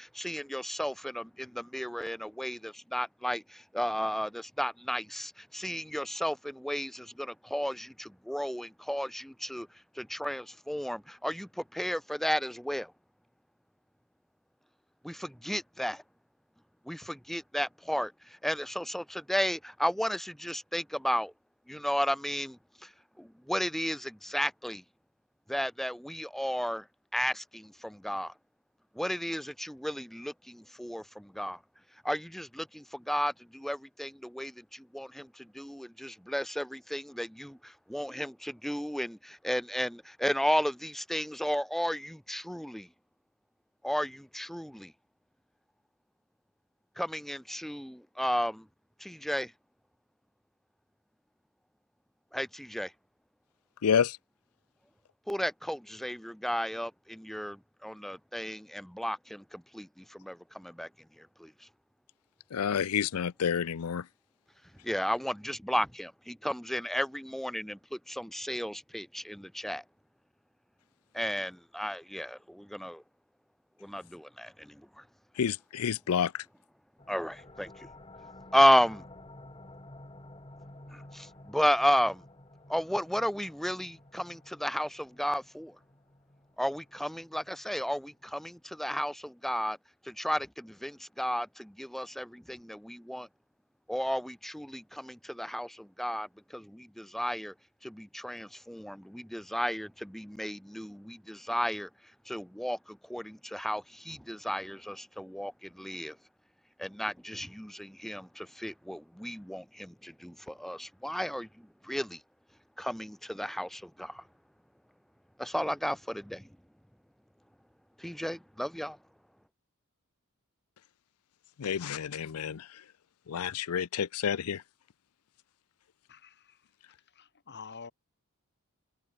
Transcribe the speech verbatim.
seeing yourself in a in the mirror in a way that's not like uh, that's not nice, seeing yourself in ways that's going to cause you to grow and cause you to to transform. Are you prepared for that as well? We forget that. We forget that part. And so so today I want us to just think about, you know what I mean, what it is exactly that that we are asking from God. What it is that you're really looking for from God. Are you just looking for God to do everything the way that you want him to do and just bless everything that you want him to do and and and and all of these things? Or are you truly, are you truly coming into um T J? Hey T J, Yes. pull that Coach Xavier guy up in your on the thing and block him completely from ever coming back in here, please. Uh, he's not there anymore. Yeah, I want just block him. He comes in every morning and puts some sales pitch in the chat. And I yeah, we're gonna we're not doing that anymore. He's he's blocked. All right, thank you. Um but um or what what are we really coming to the house of God for? Are we coming, like I say, are we coming to the house of God to try to convince God to give us everything that we want? Or are we truly coming to the house of God because we desire to be transformed? We desire to be made new. We desire to walk according to how he desires us to walk and live, and not just using him to fit what we want him to do for us. Why are you really coming to the house of God? That's all I got for today. T J, love y'all. Amen, amen. Lance, you ready to take us out of here? All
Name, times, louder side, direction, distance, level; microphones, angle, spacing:
voice 1, 0.0-9.7 10.0-12.9 15.0-16.0 16.9-21.3 21.7-22.9 23.2-24.8 25.5-26.9 27.1-28.3 28.9-31.6 32.0-42.9 43.8-44.9 47.0-48.7 49.0-49.5 52.3-52.9 55.3-60.9 61.2-61.5 64.8-69.8 71.1-73.0 73.8-75.0 77.1-77.9 78.5-79.0 80.9-82.2 82.7-85.8 86.6-89.8 90.0-93.3 93.9-97.5 97.8-101.9 102.3-106.2 106.8-112.2 112.8-114.2 115.4-116.5 118.0-119.0, equal, ahead, 0.9 m, -33 dB
voice 2, 53.8-54.2 62.5-64.1 75.3-76.5 121.6-122.8 123.3-124.6, left 7 dB, 80° left, 0.5 m, -29 dB
sound 1, 77.0-88.4, left 1 dB, 25° left, 4.3 m, -53 dB
voice 3, 126.1-126.6 127.1-127.9, left 5 dB, 50° left, 1.5 m, -47 dB
head